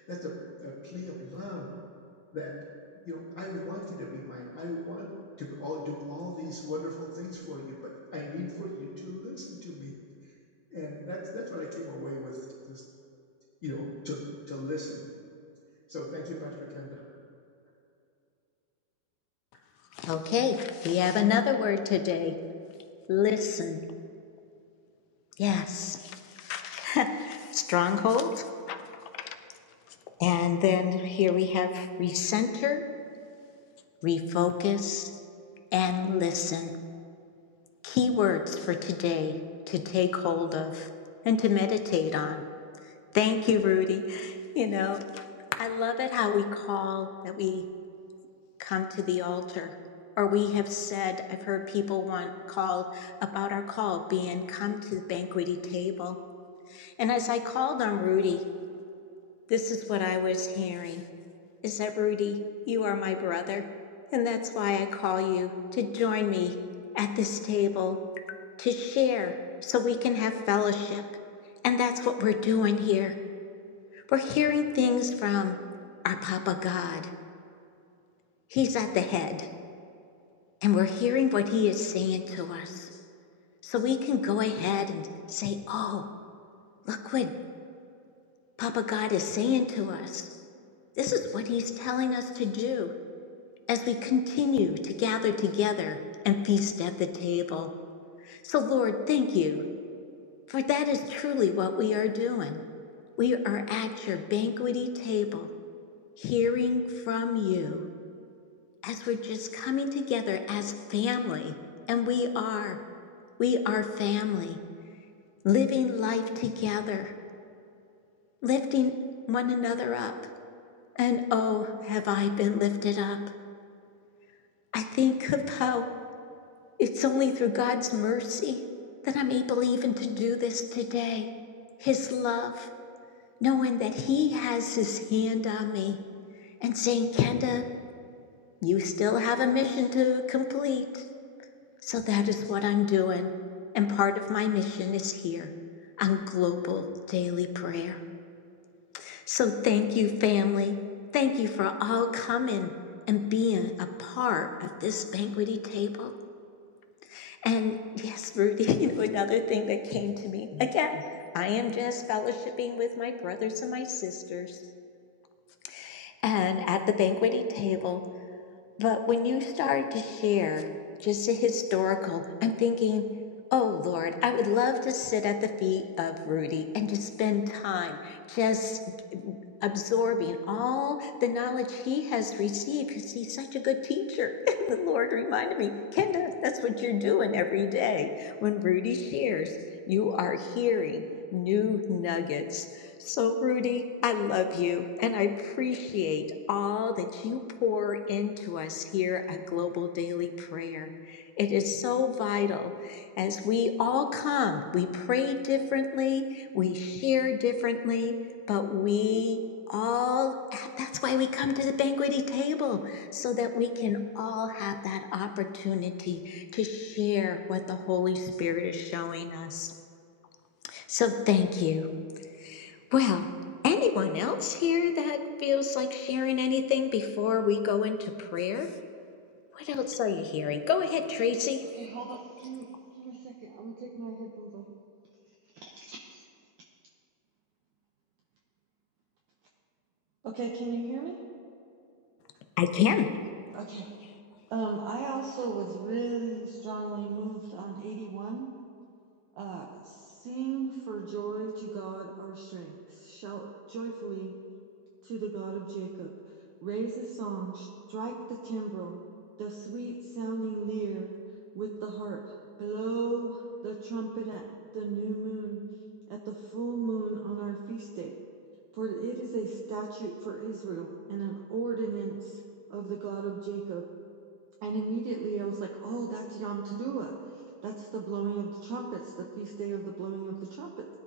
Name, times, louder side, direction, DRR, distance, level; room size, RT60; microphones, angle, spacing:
voice 1, 0.0-1.7 2.3-2.5 3.0-9.9 10.2-10.3 10.7-12.8 13.6-15.1 15.9-17.2, left 1 dB, 70° left, -6 dB, 1.1 m, -38 dB
voice 2, 20.0-22.4 23.1-23.8 25.4-28.8 29.3-29.4 30.2-32.9 34.0-35.1 35.7-36.7 37.8-39.4 39.7-40.9 41.3-42.4 43.1-45.2 45.6-47.7 48.6-49.8 50.2-56.2 56.7-58.4 59.5-61.0 61.6-62.4 62.7-63.7 64.1-66.6 66.9-68.0 68.6-71.0 71.6-73.2 73.9-75.6 76.0-77.1 78.5-79.5 80.6-82.9 83.6-86.1 86.9-87.3 88.6-90.3 91.0-92.9 93.7-96.0 96.3-97.7 98.2-99.7 100.5-102.6 103.2-105.5 106.2-107.9 108.8-111.6 111.9-112.8 113.4-114.6 115.5-117.1 118.4-119.0 119.3-120.2 121.0-123.2 124.7-125.9 126.8-128.6 129.0-131.3 131.8-132.7 133.4-136.0 136.6-137.7 138.6-141.1 141.8-143.3 143.7-145.5 146.0-148.0 148.9-150.8 151.1-152.7 153.1-156.1 157.1-161.1 161.3-164.6 165.7-168.0 168.8-170.7 171.0-173.1 173.5-178.8 179.1-179.4 179.6-189.6 189.9-191.0 191.3-208.2 208.5-209.4 209.7-219.7 220.7-221.9 222.4-223.3 223.6-228.7 229.5-231.6 242.6-243.1, left 8 dB, 90° left, 7 dB, 2.6 m, -28 dB
voice 3, 231.7-234.7 235.5-236.2 240.2-241.2 243.5-243.9 244.5-248.5 249.4-254.3 255.0-256.1 256.6-259.0 259.4-261.1 261.5-265.6 266.1-268.1 268.7-272.4 272.7-273.9 274.6-277.1 277.6-280.9, right 4 dB, 80° right, 1 dB, 1.7 m, -35 dB
19.5 x 11.0 x 2.7 m, 2.6 s
omnidirectional pair, 4.4 m